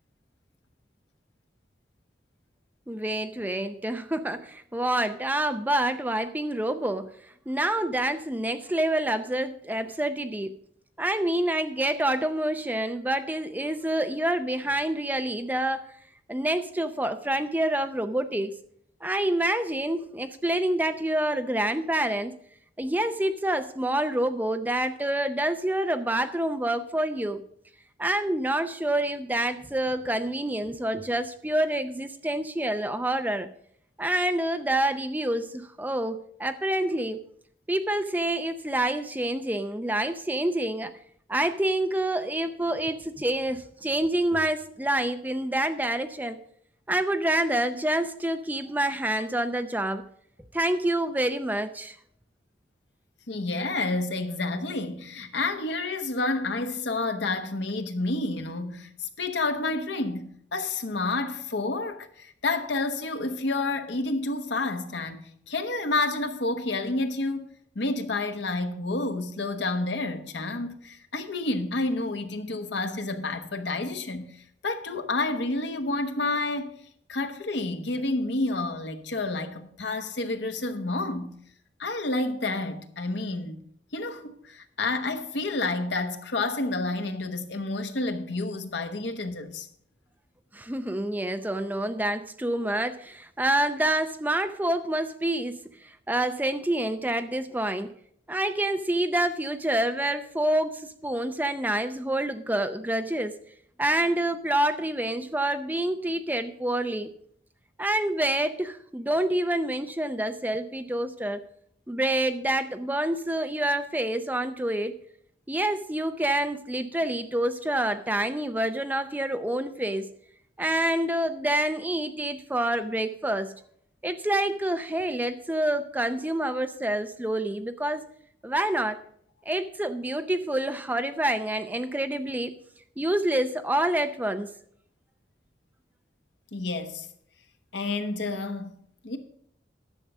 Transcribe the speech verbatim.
Wait, wait. What? Ah, but wiping robo. Now that's next level absurd- absurdity. I mean, I get automation, but is, is uh, you're behind really the next for frontier of robotics? I imagine explaining that your grandparents, yes, it's a small robot that uh, does your bathroom work for you. I'm not sure if that's uh, convenience or just pure existential horror. And uh, the reviews, oh, apparently, people say it's life changing. Life changing. I think uh, if uh, it's cha- changing my s- life in that direction, I would rather just uh, keep my hands on the job. Thank you very much. Yes, exactly. And here is one I saw that made me, you know, spit out my drink. A smart fork that tells you if you're eating too fast. And can you imagine a fork yelling at you mid bite, like, whoa, slow down there, champ? I mean, I know eating too fast is a bad for digestion, but do I really want my cutlery giving me a lecture like a passive aggressive mom? I like that. I mean, you know, I, I feel like that's crossing the line into this emotional abuse by the utensils. Yes, oh no, that's too much. Uh, the smart folk must be uh, sentient at this point. I can see the future where forks, spoons, and knives hold gr- grudges and uh, plot revenge for being treated poorly. And wait, don't even mention the selfie toaster bread that burns uh, your face onto it. Yes, you can literally toast a tiny version of your own face and uh, then eat it for breakfast. It's like, uh, hey, let's uh, consume ourselves slowly because why not? It's beautiful, horrifying, and incredibly useless all at once. Yes. And uh,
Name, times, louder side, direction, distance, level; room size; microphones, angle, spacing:
voice 1, 2.9-7.1 7.5-10.5 11.0-15.9 16.3-18.5 19.0-22.3 22.8-27.4 28.0-33.5 34.0-37.2 37.7-40.9 41.3-46.4 46.9-50.0 50.5-52.0 90.5-97.9 98.3-103.3 103.8-107.1 107.8-111.4 111.9-115.0 115.5-120.1 120.6-123.5 124.0-128.0 128.4-129.0 129.5-132.5 133.0-134.5, right 1 dB, 10° right, 0.5 m, -27 dB
voice 2, 53.3-67.5 67.7-74.4 74.6-76.7 77.1-81.3 81.8-83.6 83.9-89.7 136.5-137.1 137.7-138.7 139.0-139.2, left 2 dB, 80° left, 1.1 m, -29 dB
11.0 x 6.8 x 6.0 m
head